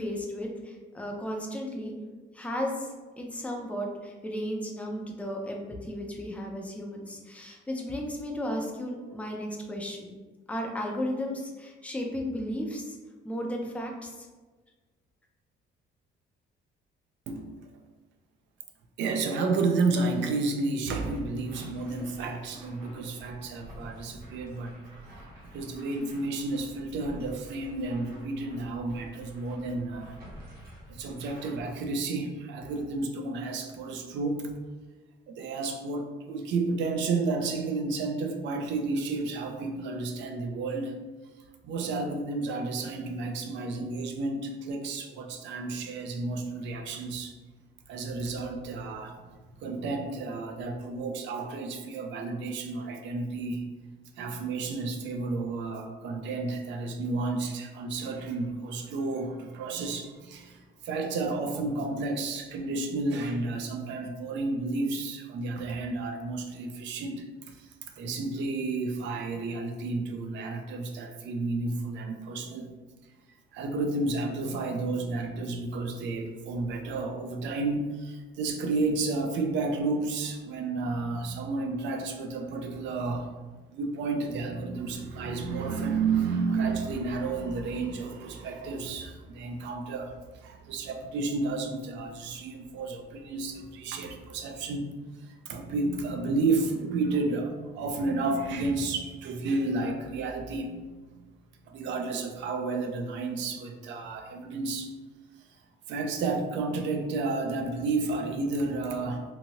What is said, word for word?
faced with uh, constantly has in somewhat range numbed the empathy which we have as humans. Which brings me to ask you my next question. Are algorithms shaping beliefs more than facts? Yeah, so algorithms are increasingly shaping beliefs more than facts, not because facts have uh, disappeared, but because the way information is filtered, uh, framed, and repeated now matters more than uh, its objective accuracy. Algorithms don't ask what is true, they ask what will keep attention. That single incentive quietly reshapes how people understand the world. Most algorithms are designed to maximize engagement, clicks, watch time, shares, emotional reactions. As a result, uh, content uh, that provokes outrage, fear, validation, or identity affirmation is favored over content that is nuanced, uncertain, or slow to process. Facts are often complex, conditional, and uh, sometimes boring. Beliefs, on the other hand, are emotionally efficient. They simplify reality into narratives that feel meaningful and personal. Algorithms amplify those narratives because they perform better over time. This creates uh, feedback loops. When uh, someone interacts with a particular viewpoint, the algorithm supplies more of it, gradually narrowing the range of perspectives they encounter. This repetition doesn't uh, just reinforce opinions, it reshapes perception. A, be- a belief repeated uh, often enough begins to feel like reality, regardless of how well it aligns with uh, evidence. Facts that contradict uh, that belief are either uh,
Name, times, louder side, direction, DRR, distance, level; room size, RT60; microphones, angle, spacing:
voice 1, 0.0-1.9 2.3-10.1 10.5-13.0 13.2-14.3, equal, 5° left, 0 dB, 0.4 m, -34 dB
voice 2, 17.3-17.7 19.0-24.8 25.4-30.2 30.9-34.5 35.3-40.9 41.6-47.3 47.9-49.2 49.6-53.7 54.2-67.7 68.0-72.7 73.5-83.3 83.7-94.9 95.1-101.0 101.7-104.9 105.9-109.2, right 3 dB, 70° right, 5 dB, 0.5 m, -31 dB
sound 1, 21.0-31.6, equal, 50° right, 1.0 m, -49 dB
2.9 x 2.6 x 2.8 m, 1.3 s
cardioid pair, 150°, 19 cm